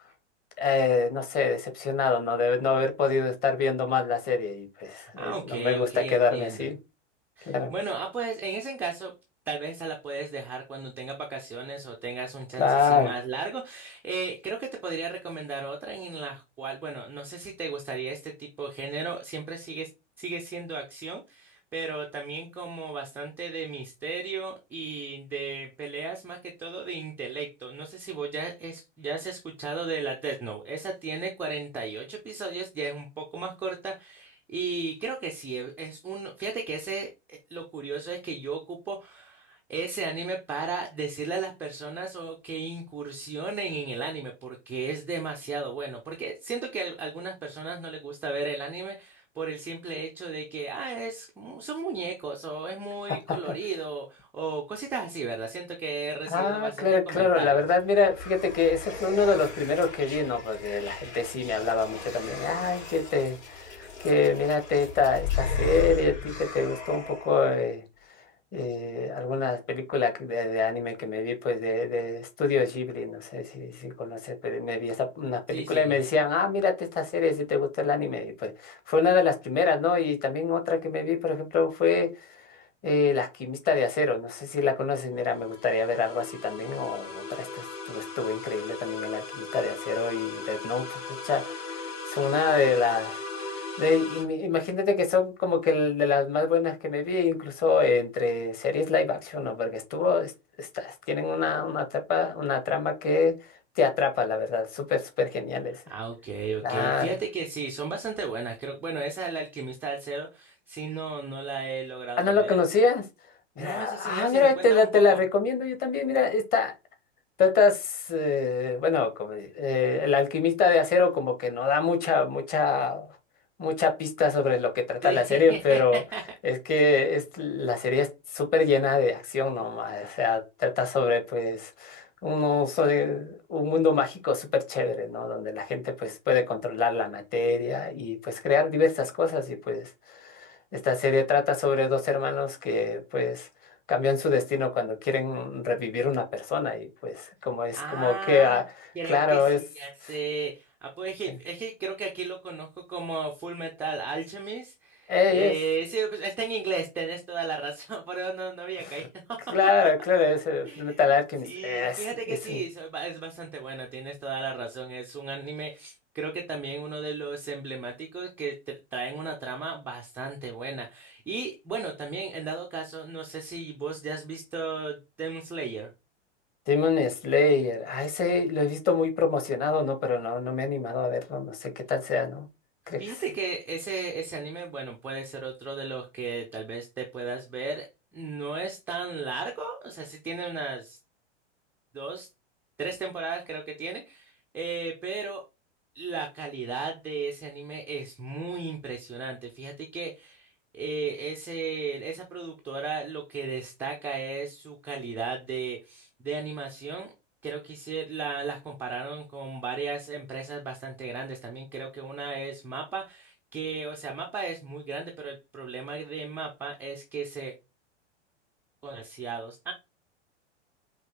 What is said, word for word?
Eh, no sé, decepcionado, ¿no? De no haber podido estar viendo más la serie y pues Ah, eh, ok, no me ok, gusta quedarme entiendo. así. Claro, Bueno, ah, pues en ese caso, tal vez esa la puedes dejar cuando tengas vacaciones o tengas un chance así claro. más largo. Eh, creo que te podría recomendar otra en la cual, bueno, no sé si te gustaría este tipo de género, siempre sigue, sigue siendo acción, pero también como bastante de misterio y de peleas más que todo de intelecto. No sé si vos ya, es, ya has escuchado de la Death Note. Esa tiene cuarenta y ocho episodios, ya es un poco más corta. Y creo que sí, e- es un... Fíjate que ese, eh, lo curioso es que yo ocupo ese anime para decirle a las personas o que incursionen en el anime porque es demasiado bueno. Porque siento que a algunas personas no les gusta ver el anime por el simple hecho de que, ah, es, son muñecos o es muy colorido o cositas así, ¿verdad? Siento que he recibido Ah, bastantes claro, claro, la comentarios. verdad, mira, fíjate que ese fue uno de los primeros que vi, ¿no? Porque la gente sí me hablaba mucho también, ay, que te, que mírate esta, esta serie, a ti que te gustó un poco eh, eh, algunas películas que- de, de anime que me vi, pues de, de Estudio Ghibli, no sé si, si conoces, pero me vi esa, una Sí, película y me sí. decían, ah, mírate esta serie si te gustó el anime, y pues fue una de las primeras, ¿no? Y también otra que me vi, por ejemplo, fue eh, La Alquimista de Acero, no sé si la conoces, mira, me gustaría ver algo así también, o otra, esta estuvo, estuvo increíble también El Alquimista de Acero y Death Note, pucha, son una de las, de, im- imagínate que son como que el de las más buenas que me vi, incluso entre series live action, ¿no? Porque estuvo, es- estas, tienen una, una, trapa, una trama que te atrapa, la verdad, súper, súper geniales. Ah, ok, ok. Claro. Fíjate que sí, son bastante buenas. Creo, bueno, esa del Alquimista del Cero, sí no, no la he Ah, ¿no logrado lo ver. conocías? No, esa sí Mira, no, ah, si me mira, te cuentas la, un te la poco. recomiendo yo también. Mira, esta, tratas, eh, bueno, como, eh, el alquimista de acero como que no da mucha, mucha, mucha pista sobre lo que trata la serie, Sí. pero es que es, la serie es súper llena de acción, ¿no? Ma? O sea, trata sobre, pues, un, uso de- un mundo mágico súper chévere, ¿no? Donde la gente, pues, puede controlar la materia y, pues, crear diversas cosas y, pues... Esta serie trata sobre dos hermanos que pues cambian su destino cuando quieren revivir una persona y pues como es como que, ah, Ah, creo que claro, sí, es... ya sé. Ah, pues es que, es que creo que aquí lo conozco como Full Metal Alchemist. Es, Eh, sí, pues, está en inglés, tenés toda la razón, pero no, no había caído. claro, claro, es eh, Metal Alchemist. Sí, Es, fíjate que es sí, un- so- ba- es bastante bueno, tienes toda la razón. Es un anime, creo que también uno de los emblemáticos que te traen una trama bastante buena. Y bueno, también en dado caso, no sé si vos ya has visto Demon Slayer. Demon Slayer. Ah, ese lo he visto muy promocionado, ¿no? Pero no, no me he animado a verlo, no sé qué tal sea, ¿no? Fíjate ¿Crees? que ese, ese anime, bueno, puede ser otro de los que tal vez te puedas ver. No es tan largo, o sea, sí tiene unas dos, tres temporadas creo que tiene, eh, pero la calidad de ese anime es muy impresionante. Fíjate que eh, ese, esa productora lo que destaca es su calidad de, de animación. Creo que hice- la, las compararon con varias empresas bastante grandes. También creo que una es Mapa, que, o sea, Mapa es muy grande, pero el problema de Mapa es que se... comerciados.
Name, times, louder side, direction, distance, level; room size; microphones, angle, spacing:
voice 1, 0.6-6.7 7.5-7.7 12.6-13.1 53.3-53.5 56.3-67.8 68.5-82.1 82.8-91.7 92.1-93.2 93.8-100.3 100.6-103.3 103.8-105.8 106.6-107.1 112.2-113.0 113.6-116.7 117.4-123.1 123.6-126.0 126.4-128.1 128.3-143.5 143.9-148.6 149.1-149.6 155.1-155.5 158.8-159.0 159.5-162.6 176.7-182.5 182.9-183.0, left 4 dB, 25° left, 1.0 m, -25 dB
voice 2, 4.9-6.7 7.4-9.1 9.5-19.9 20.2-57.6 75.5-75.9 105.9-112.6 113.6-115.2 125.0-126.2 147.7-148.6 149.0-159.4 160.6-161.0 161.4-175.9 183.0-191.0 191.9-192.3 192.8-195.4 195.9-207.1 207.4-217.5 218.8-219.7, right 4 dB, 5° right, 0.3 m, -35 dB
sound 1, 57.5-67.5, left 5 dB, 75° left, 2.9 m, -36 dB
sound 2, 85.2-94.2, left 4 dB, 55° left, 1.4 m, -38 dB
5.1 x 2.8 x 2.9 m
figure-of-eight pair, 100°, 35 cm